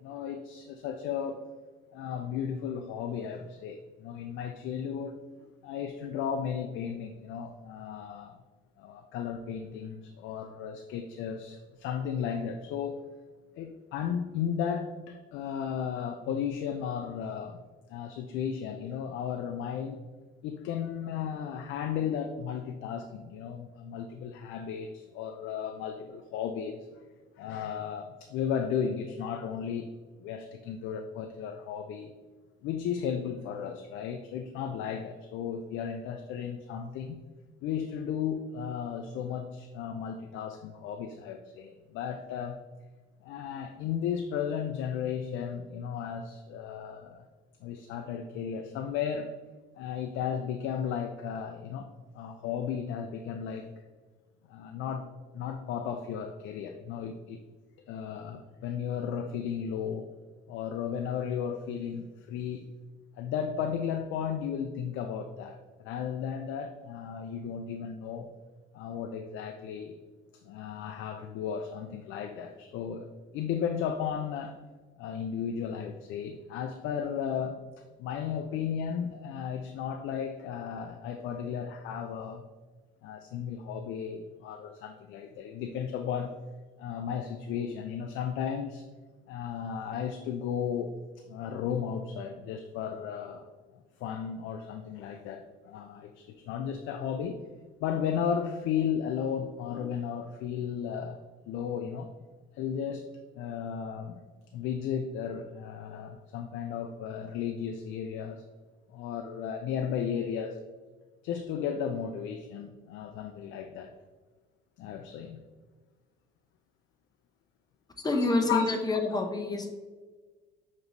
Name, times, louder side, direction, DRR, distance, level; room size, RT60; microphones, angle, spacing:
voice 1, 0.0-1.4 1.9-8.4 8.8-13.0 13.6-17.6 17.9-20.0 20.4-27.0 27.4-29.9 30.2-32.1 32.6-37.2 37.6-42.6 43.2-47.2 47.6-49.3 49.7-53.7 54.5-55.1 55.3-57.4 57.9-60.1 60.5-62.6 63.2-65.6 65.8-68.3 68.7-70.0 70.4-73.1 73.3-74.6 75.0-82.4 83.0-86.3 86.8-88.8 89.3-93.5 94.0-97.4 97.8-101.2 101.5-102.1 102.5-103.1 103.4-104.2 104.5-108.4 108.9-110.6 111.2-113.9 114.8-115.4 118.5-118.7, left 8 dB, 70° left, 6 dB, 0.4 m, -34 dB
voice 2, 118.0-119.7, left 2 dB, 20° left, 4 dB, 0.7 m, -27 dB
6.7 x 3.0 x 2.6 m, 1.4 s
supercardioid pair, 80°, 21 cm